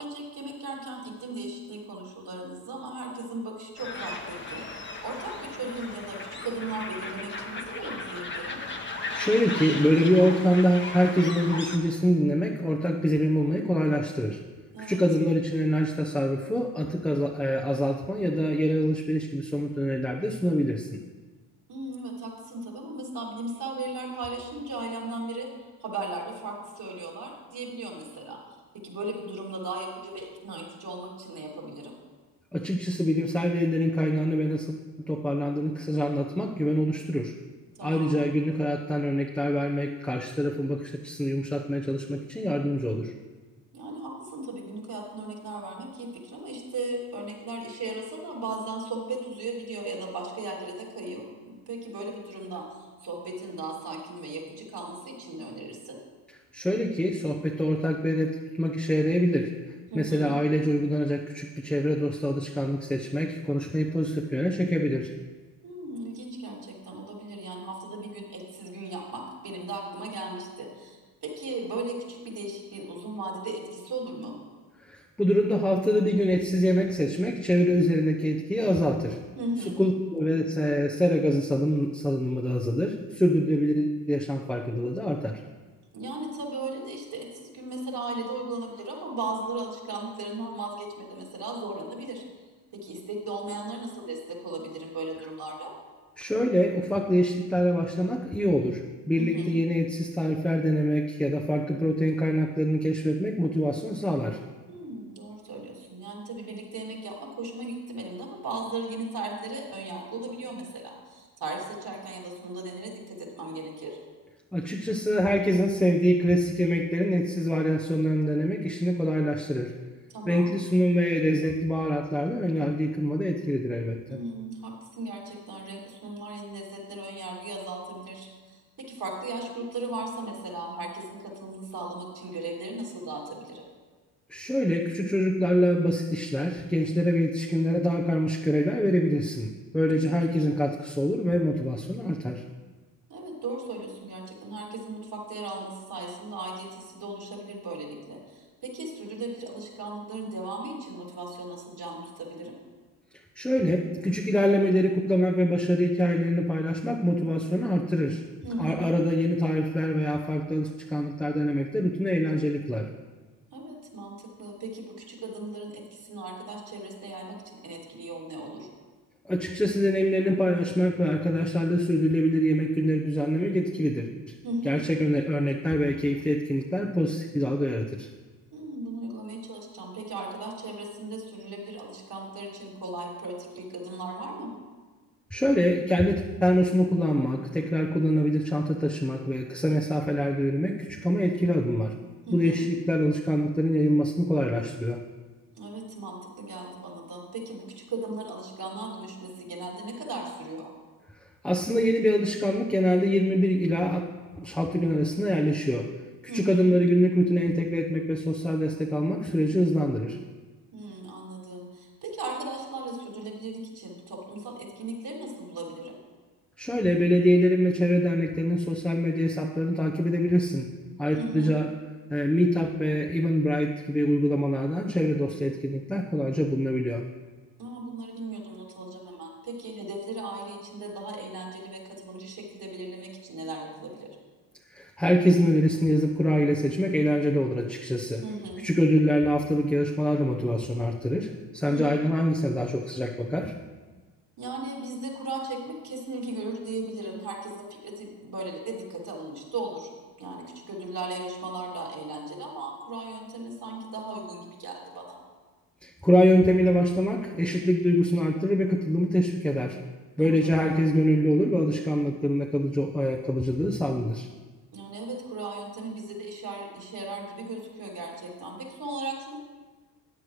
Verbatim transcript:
Önce yemek yerken iklim değişikliği konuşuldu aranızda ama herkesin bakışı çok farklıydı. Ortak bir çözüm ya da küçük adımlar belirlemek için bize ne diyebilirim? Şöyle ki, böyle bir ortamda herkesin bir düşüncesini dinlemek ortak bir zemin bulmayı kolaylaştırır. Küçük adımlar için enerji tasarrufu, atık azaltma ya da yerel alışveriş gibi somut öneriler de sunabilirsin. Hmm, evet haklısın tabii ama mesela bilimsel veriler paylaşınca ailemden biri haberlerde farklı söylüyorlar diyebiliyor mesela. Peki böyle bir durumda daha yapıcı ve ikna edici olmak için ne yapabilirim? Açıkçası bilimsel verilerin kaynağını ve nasıl toparlandığını kısaca anlatmak güven oluşturur. Tamam. Ayrıca günlük hayattan örnekler vermek, karşı tarafın bakış açısını yumuşatmaya çalışmak için yardımcı olur. Yani haklısın tabii günlük hayattan örnekler vermek iyi fikir ama işte örnekler işe yarasa da bazen sohbet uzayabiliyor ya da başka yerlere de kayıyor. Peki böyle bir durumda sohbetin daha sakin ve yapıcı kalması için ne önerirsin? Şöyle ki, sohbette ortak bir hedef tutmak işe yarayabilir. Mesela ailece uygulanacak küçük bir çevre dostu alışkanlık seçmek, konuşmayı pozitif yöne çekebilir. Hmm, ilginç gerçekten olabilir. Yani haftada bir gün etsiz gün yapmak benim de aklıma gelmişti. Peki böyle küçük bir değişikliğin uzun vadede etkisi olur mu? Bu durumda haftada bir gün etsiz yemek seçmek çevre üzerindeki etkiyi azaltır. Su kullanımı ve sera gazı salınımı, salınımı da azalır. Sürdürülebilir yaşam farkındalığı da artar. Yani tabii öyle de işte etsiz gün mesela ailede uygulanabilir ama bazıları alışkanlıklarından vazgeçmede mesela zorlanabilir. Peki istekli olmayanlara nasıl destek olabilirim böyle durumlarda? Şöyle ufak değişikliklerle başlamak iyi olur. Birlikte yeni etsiz tarifler denemek ya da farklı protein kaynaklarını keşfetmek motivasyon sağlar. Hmm, doğru söylüyorsun. Yani tabii birlikte yemek yapmak hoşuma gitti benim de ama bazıları yeni tariflere önyargılı olabiliyor mesela. Tarif seçerken ya da sunumda nelere dikkat etmem gerekir? Açıkçası herkesin sevdiği klasik yemeklerin etsiz varyasyonlarını denemek işini kolaylaştırır. Tamam. Renkli sunum ve lezzetli baharatlarla önyargı yıkılmada etkilidir elbette. Hmm, haklısın gerçekten. Renkli sunumlar yeni lezzetleri önyargıyı azaltabilir. Peki farklı yaş grupları varsa mesela herkesin katılımını sağlamak için görevleri nasıl dağıtabilirim? Şöyle küçük çocuklarla basit işler, gençlere ve yetişkinlere daha karmaşık görevler verebilirsin. Böylece herkesin katkısı olur ve motivasyonu artar. Evet doğru söylüyorsun. Herkesin mutfakta yer alması sayesinde aidiyet hissi de oluşabilir böylelikle. Peki sürdürülebilir alışkanlıkların devamı için motivasyonu nasıl canlı tutabilirim? Şöyle, küçük ilerlemeleri kutlamak ve başarı hikayelerini paylaşmak motivasyonu artırır. Ar- arada yeni tarifler veya farklı alışkanlıklar denemek de rutini eğlenceli kılar. Evet, mantıklı. Peki bu küçük adımların etkisini arkadaş çevresine yaymak için en etkili yol ne olur? Açıkçası deneyimlerini paylaşmak ve arkadaşlarla sürdürülebilir yemek günleri düzenlemek etkilidir. Hı. Gerçek örnekler ve keyifli etkinlikler pozitif bir dalga yaratır. Hı, bunu uygulamaya çalışacağım. Peki arkadaş çevresinde sürdürülebilir alışkanlıklar için kolay, pratik ilk adımlar var mı? Şöyle, kendi termosunu kullanmak, tekrar kullanılabilir çanta taşımak ve kısa mesafelerde yürümek küçük ama etkili adımlar. Bu değişiklikler alışkanlıkların yayılmasını kolaylaştırıyor. Evet, mantıklı geldi bana da. Peki bu küçük adımların alışkanlığa dönüşmesi genelde ne kadar sürüyor? Aslında yeni bir alışkanlık genelde yirmi bir ila altmış altı gün arasında yerleşiyor. Küçük Hı. adımları günlük rutine entegre etmek ve sosyal destek almak süreci hızlandırır. Hmm, anladım. Peki arkadaşlarla sürdürülebilirlik için toplumsal etkinlikleri nasıl bulabilirim? Şöyle, belediyelerin ve çevre derneklerinin sosyal medya hesaplarını takip edebilirsin. Ayrıca e, Meetup ve Eventbrite gibi uygulamalardan çevre dostu etkinlikler kolayca bulunabiliyor. Aa, bunları bilmiyordum, not alacağım hemen. Peki hedefleri aile içinde daha eğlenceli ve katılımcı şekilde belirlemek için neler yapılabilir? Herkesin önerisini yazıp kura ile seçmek eğlenceli olur açıkçası. Hı hı. Küçük ödüllerle haftalık yarışmalar da motivasyonu artırır. Sence ailen hangisine daha çok sıcak bakar? Yani bizde kura çekmek kesin ilgi görür diyebilirim. Herkesin fikri böylelikle dikkate alınmış da olur. Yani küçük ödüllerle yarışmalar da eğlenceli ama kura yöntemi sanki daha uygun gibi geldi bana. Kura yöntemiyle başlamak eşitlik duygusunu arttırır ve katılımı teşvik eder. Böylece herkes gönüllü olur ve alışkanlıklarında kalıcı, kalıcılığı sağlanır. Yani evet, kura yöntemi bize de işe, işe yarar gibi gözüküyor gerçekten. Peki son olarak şunu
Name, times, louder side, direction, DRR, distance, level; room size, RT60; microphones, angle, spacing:
voice 1, 0.0-4.6 5.0-8.6 14.7-15.0 21.7-25.5 25.8-28.4 28.7-32.0 37.8-38.2 43.7-56.0 59.9-60.3 65.6-74.4 79.4-79.8 85.9-92.2 92.7-95.7 99.2-99.6 104.7-114.0 120.1-120.5 124.1-133.7 139.9-140.0 140.3-140.4 143.1-152.5 158.4-158.9 163.5-168.7 174.4-174.9 178.5-184.5 192.3-192.7 195.5-200.7 206.3-206.7 210.7-216.0 221.1-221.5 227.6-234.1 238.2-238.7 241.6-242.0 244.4-249.9 250.2-255.2 260.2-260.3 260.6-260.8 264.7-269.4, right 2 dB, 60° right, -3 dB, 3.2 m, -37 dB
sound 1, 3.8-11.8, left 3 dB, 25° left, 1.3 m, -36 dB
voice 2, 9.1-14.4 14.8-21.0 32.5-34.8 35.1-37.3 37.8-43.1 56.5-59.7 59.9-65.1 74.8-79.2 79.8-85.4 96.2-104.4 114.5-119.7 120.3-124.2 134.3-142.4 153.4-158.2 158.6-162.9 169.2-174.3 174.6-178.1 185.3-192.0 192.3-195.0 201.4-205.9 206.3-210.2 216.6-221.7 222.1-227.0 234.7-238.2 238.6-243.6 255.8-259.8 260.2-264.3, equal, ahead, 1 dB, 0.9 m, -25 dB
14.0 x 9.3 x 3.3 m, 1.3 s
supercardioid pair, 65°, 44 cm